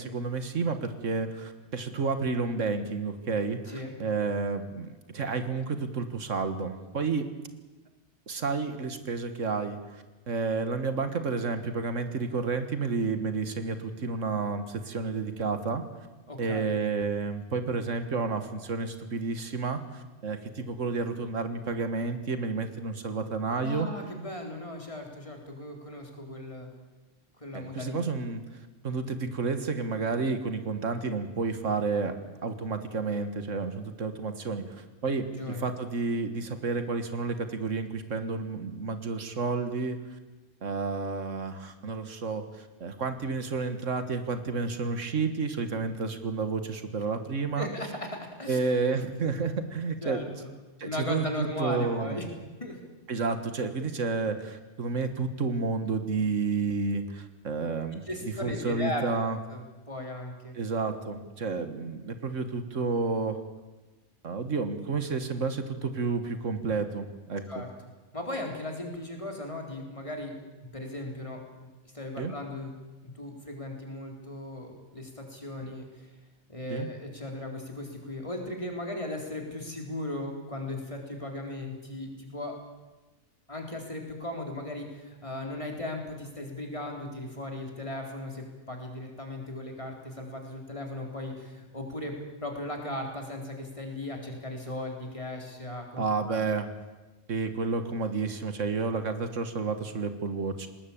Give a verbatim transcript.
secondo me sì, ma perché cioè, se tu apri l'home banking, ok? Sì. Eh, cioè, hai comunque tutto il tuo saldo. Poi sai le spese che hai. Eh, la mia banca, per esempio, i pagamenti ricorrenti me li, me li segna tutti in una sezione dedicata. Okay. E poi, per esempio, ha una funzione stupidissima. Eh, che è tipo quello di arrotondarmi i pagamenti e me li mette in un salvadanaio. Ah, che bello, no, certo, certo, conosco quel, quella eh, queste cose sono, sono tutte piccolezze che magari con i contanti non puoi fare automaticamente, cioè sono tutte automazioni. Poi Giusto. il fatto di, di sapere quali sono le categorie in cui spendo maggior soldi, eh, non lo so, eh, quanti me ne sono entrati e quanti me ne sono usciti, solitamente la seconda voce supera la prima. E, cioè, cioè, una cosa normale tutto... poi. Esatto, cioè, quindi c'è secondo me tutto un mondo di, eh, di funzionalità poi anche. Esatto, cioè è proprio tutto, oddio, come se sembrasse tutto più, più completo, ecco. Certo. Ma poi anche la semplice cosa, no, di magari, per esempio, no, stavi parlando, sì. tu frequenti molto le stazioni, Eh, eccetera, questi posti qui, oltre che magari ad essere più sicuro quando effettui i pagamenti, ti può anche essere più comodo, magari uh, non hai tempo, ti stai sbrigando, tiri fuori il telefono, se paghi direttamente con le carte salvate sul telefono, poi oppure proprio la carta senza che stai lì a cercare i soldi, cash. A... Ah beh, sì, quello è comodissimo, cioè io la carta ce l'ho salvata sull'Apple Watch.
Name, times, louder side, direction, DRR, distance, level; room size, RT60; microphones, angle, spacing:
voice 1, 0.0-7.3 8.3-15.8 16.4-23.9 27.5-28.4 28.8-32.1 32.4-40.0 40.6-47.7 48.5-50.2 50.8-52.3 53.1-59.4 60.6-63.4 64.2-67.4 72.2-72.3 76.7-76.9 96.0-96.7 97.3-100.7, right 4 dB, 90° right, 9 dB, 2.0 m, -31 dB
voice 2, 16.3-16.6 23.6-26.7 27.4-28.0 35.4-35.7 47.6-48.6 50.0-50.5 50.8-52.3 52.6-52.8 58.1-59.0 59.5-59.6 59.9-60.6 67.5-67.7 68.1-70.4 70.7-71.7 71.9-72.7 73.0-76.1 76.5-82.6 83.5-92.1 92.4-96.4, left 1 dB, 25° left, 1 dB, 4.1 m, -37 dB
19.5 x 19.5 x 8.8 m, 1.2 s
omnidirectional pair, 1.3 m